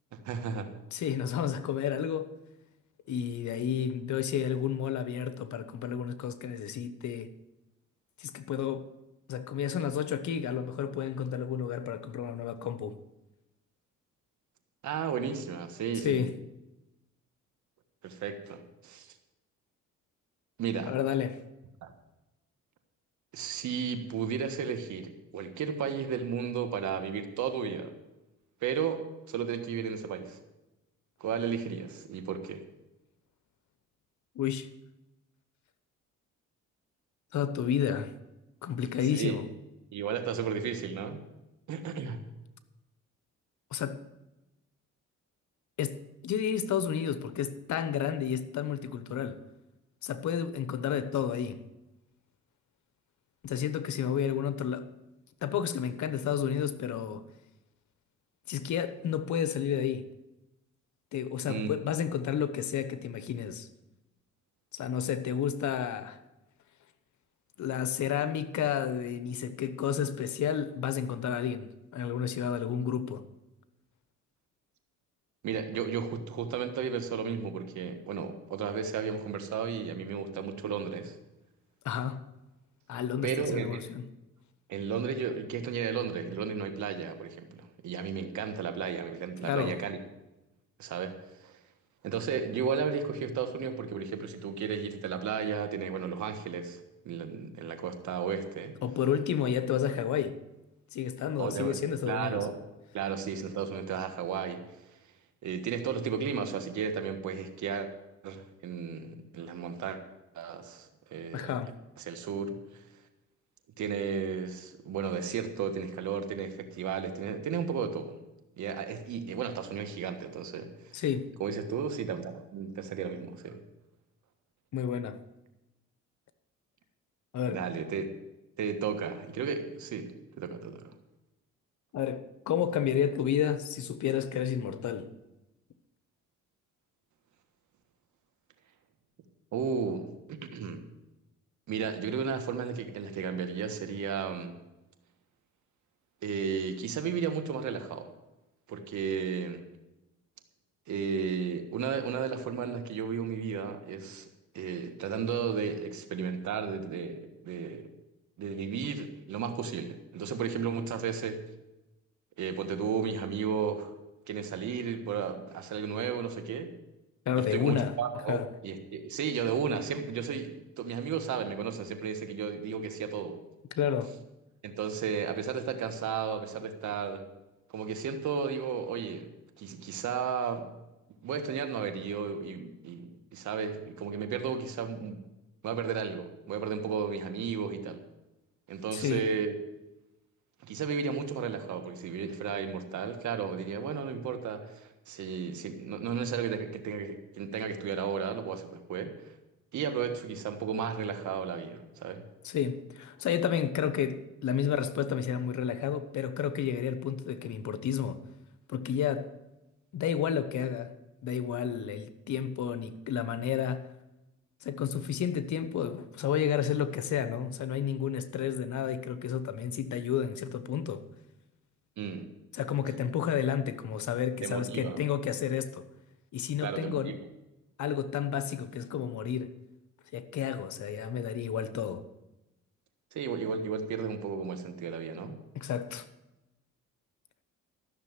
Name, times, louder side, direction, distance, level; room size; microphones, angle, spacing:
voice 1, 0.2-0.7 14.8-16.3 18.0-19.1 20.6-20.9 21.8-21.9 23.3-27.9 28.6-30.4 31.2-32.6 39.1-39.4 39.9-41.2 41.7-42.2 61.5-61.7 75.4-81.2 83.2-83.8 84.7-90.0 90.8-91.1 91.4-91.5 92.0-96.8 97.0-98.7 101.4-101.8 102.1-102.6 102.9-104.6 105.4-107.9 108.2-110.0 110.3-111.5 112.0-112.6 113.8-118.2 118.6-121.0 121.4-123.6 127.5-128.1 128.6-130.1 130.4-130.9 139.5-140.9 141.7-144.6 146.2-148.1 148.7-149.6 150.9-154.3 154.5-157.9 158.4-161.4 162.4-163.9 164.3-166.7 167.3-170.5 170.8-173.4 174.6-177.2 177.7-179.3 179.6-180.7 181.2-185.2 185.6-188.0 188.7-189.5 190.6-199.1 199.7-202.2 222.0-222.3 224.4-225.0 226.6-227.2 233.1-235.4, right 6 dB, 70° right, 1.6 m, -34 dB
voice 2, 0.9-2.3 3.1-7.3 8.2-8.9 9.3-13.0 16.0-16.3 20.9-21.4 34.3-34.7 37.3-38.1 38.6-39.5 43.7-44.0 45.8-49.4 50.0-51.6 53.4-54.9 55.4-57.2 58.5-60.1 61.1-63.7 64.7-66.2 67.6-73.2 81.8-82.2 82.9-84.0 89.4-89.8 98.8-100.4 100.9-102.5 111.3-111.7 120.9-121.3 124.7-125.2 127.3-127.6 131.9-135.1 167.3-168.0 168.3-168.5 173.7-174.1 188.9-189.3 202.4-208.2 208.7-209.3 209.9-210.9 211.2-213.9 214.6-221.0 222.5-225.9 226.3-227.1 227.8-229.5 230.1-232.0 235.5-236.0, left 9 dB, 70° left, 1.0 m, -31 dB
13.5 x 6.6 x 9.5 m
cardioid pair, 90°, 30 cm